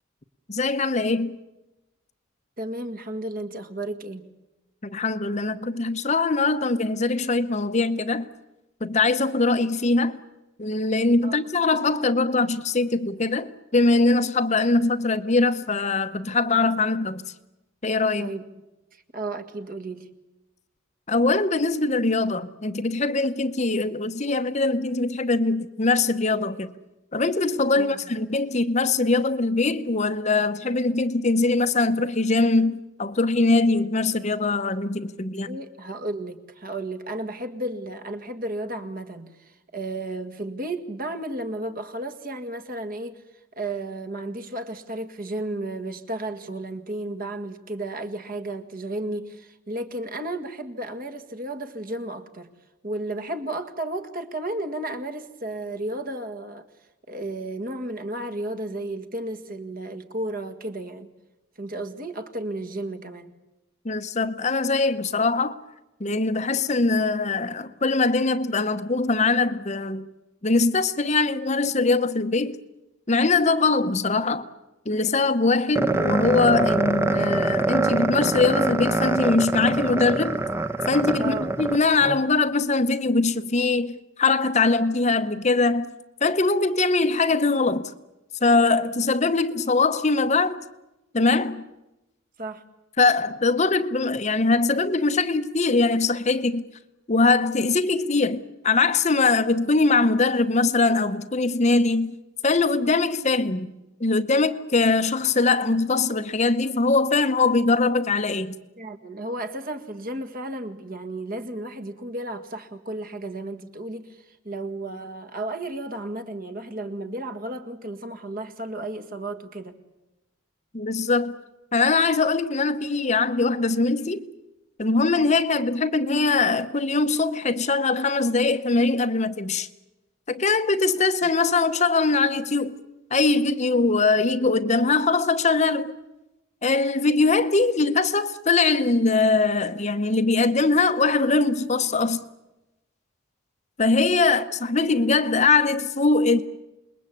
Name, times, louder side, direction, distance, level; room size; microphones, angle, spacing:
voice 1, 0.5-1.4 4.8-8.3 8.8-10.2 10.6-17.3 17.8-18.3 21.1-26.7 27.1-35.6 63.8-65.6 66.0-70.1 70.4-72.6 73.1-74.5 74.9-80.4 80.9-85.9 86.2-87.9 88.4-90.6 91.1-91.6 93.0-96.6 97.1-102.2 102.4-103.7 104.0-108.6 120.7-121.3 121.7-124.3 124.8-129.7 130.3-132.7 133.1-135.9 136.6-142.2 143.8-146.4, left 3 dB, 35° left, 0.9 m, -22 dB
voice 2, 2.6-4.3 11.2-11.4 18.2-18.4 19.1-20.1 27.8-28.0 35.5-43.2 43.6-52.5 52.8-56.6 57.1-61.1 61.6-63.3 81.2-81.5 92.4-92.6 108.8-119.8, right 1 dB, 45° right, 1.9 m, -33 dB
sound 1, 75.8-82.2, right 2 dB, 10° right, 0.9 m, -24 dB
28.0 x 21.0 x 8.5 m
head